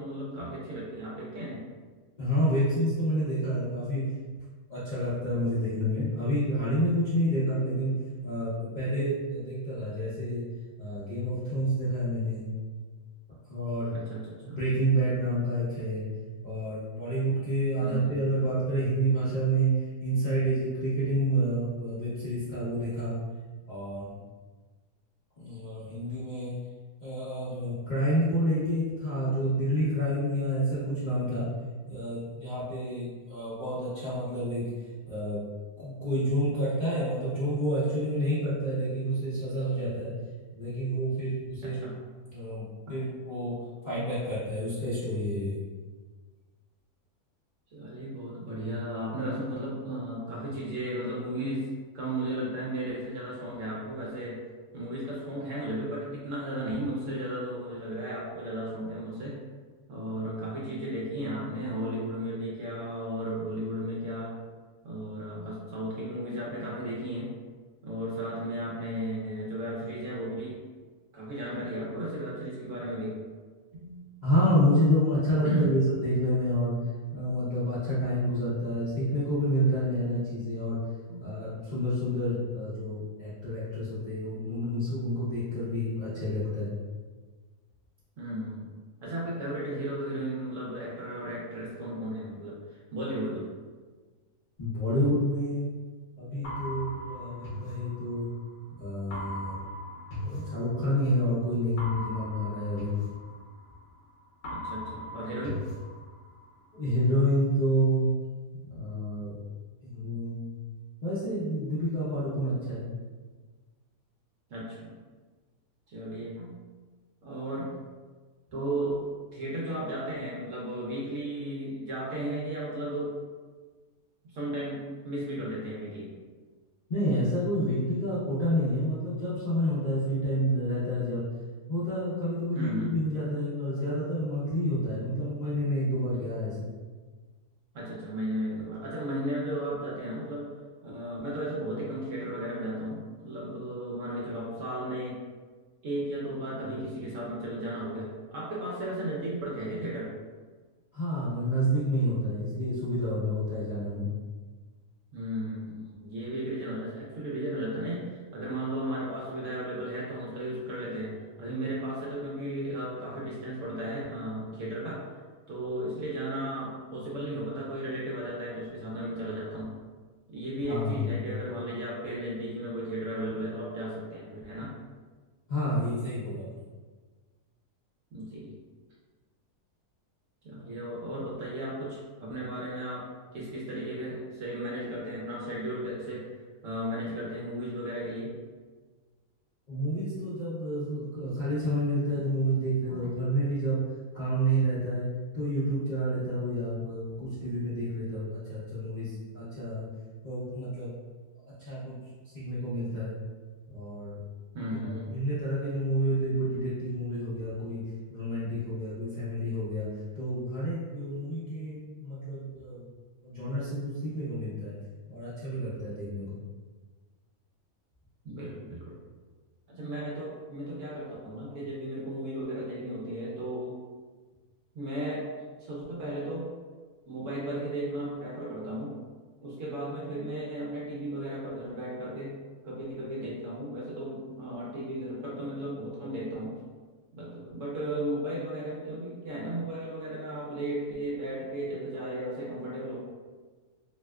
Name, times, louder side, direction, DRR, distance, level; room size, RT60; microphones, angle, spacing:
voice 1, 0.0-1.6 13.9-14.6 17.8-18.1 41.6-41.9 47.7-54.4 54.7-59.4 59.9-64.4 64.8-67.3 67.8-70.6 71.1-73.2 73.8-74.1 75.4-75.7 81.1-81.4 88.2-88.7 89.0-93.4 104.5-105.6 114.5-114.9 115.9-116.6 117.2-117.8 118.5-123.2 124.3-126.1 132.5-132.9 137.7-140.5 140.8-145.2 145.8-150.1 155.1-165.0 165.5-169.7 170.3-174.7 178.1-178.6 180.4-186.3 186.6-188.3 192.9-193.1 204.5-205.1 218.2-218.9 219.7-223.8 224.7-225.3 225.6-226.5 227.1-228.9 229.4-232.3 232.6-236.6 237.1-243.0, right 1 dB, 65° right, -5 dB, 0.9 m, -35 dB
voice 2, 2.2-4.1 4.7-7.9 8.2-10.4 10.8-12.5 13.5-13.9 14.4-16.0 16.4-23.2 23.7-24.2 25.4-26.6 27.0-31.5 31.9-34.7 35.0-35.4 35.8-40.1 40.5-41.8 42.3-43.5 43.8-45.6 74.2-76.7 77.1-80.8 81.2-86.7 94.6-95.7 96.2-98.3 98.8-99.6 100.2-102.9 106.7-108.1 108.6-109.3 109.8-110.6 111.0-112.9 126.9-131.2 131.7-136.7 150.9-154.1 170.6-171.2 175.5-176.5 189.7-193.8 194.1-195.1 195.3-199.9 200.2-200.9 201.6-202.0 202.3-203.2 203.7-204.2 204.8-207.8 208.1-209.9 210.1-212.8 213.2-214.8 215.1-216.3, equal, 40° left, -12 dB, 0.6 m, -29 dB
sound 1, 96.4-98.5 99.1-101.2 101.8-104.1 104.4-106.5, left 1 dB, 65° left, 1.0 m, -39 dB
3.2 x 2.8 x 2.3 m, 1.4 s
omnidirectional pair, 1.7 m